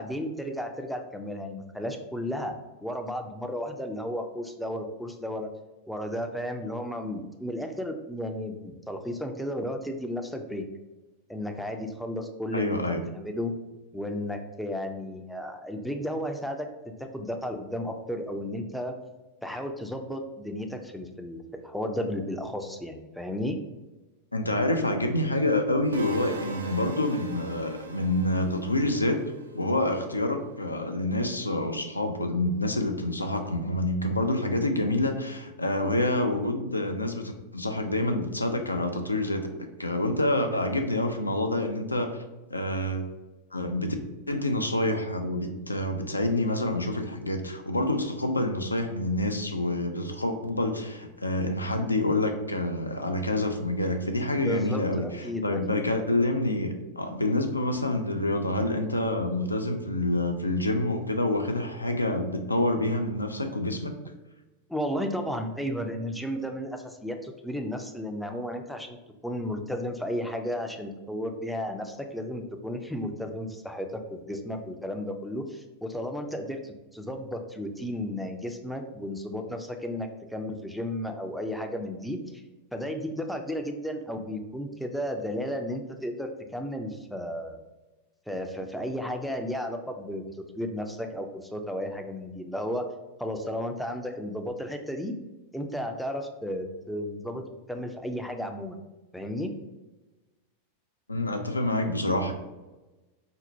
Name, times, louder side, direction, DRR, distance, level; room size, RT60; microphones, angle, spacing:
voice 1, 0.0-2.6 2.8-5.5 5.9-10.6 11.3-12.8 13.1-13.5 13.9-18.9 19.4-23.6 54.3-55.8 64.7-69.0 69.2-82.2 82.7-87.6 88.3-92.9 93.2-95.1 95.5-98.8 99.1-99.5, equal, ahead, 4 dB, 0.3 m, -33 dB
voice 2, 12.5-13.0 24.3-29.2 29.5-39.4 39.8-42.2 42.5-43.1 43.5-44.0 44.3-64.0 101.1-102.3, left 1 dB, 85° left, 6 dB, 0.3 m, -27 dB
sound 1, 25.9-30.0, right 2 dB, 75° right, 0.4 m, -41 dB
4.2 x 2.1 x 2.6 m, 1.1 s
figure-of-eight pair, 90°, 0 cm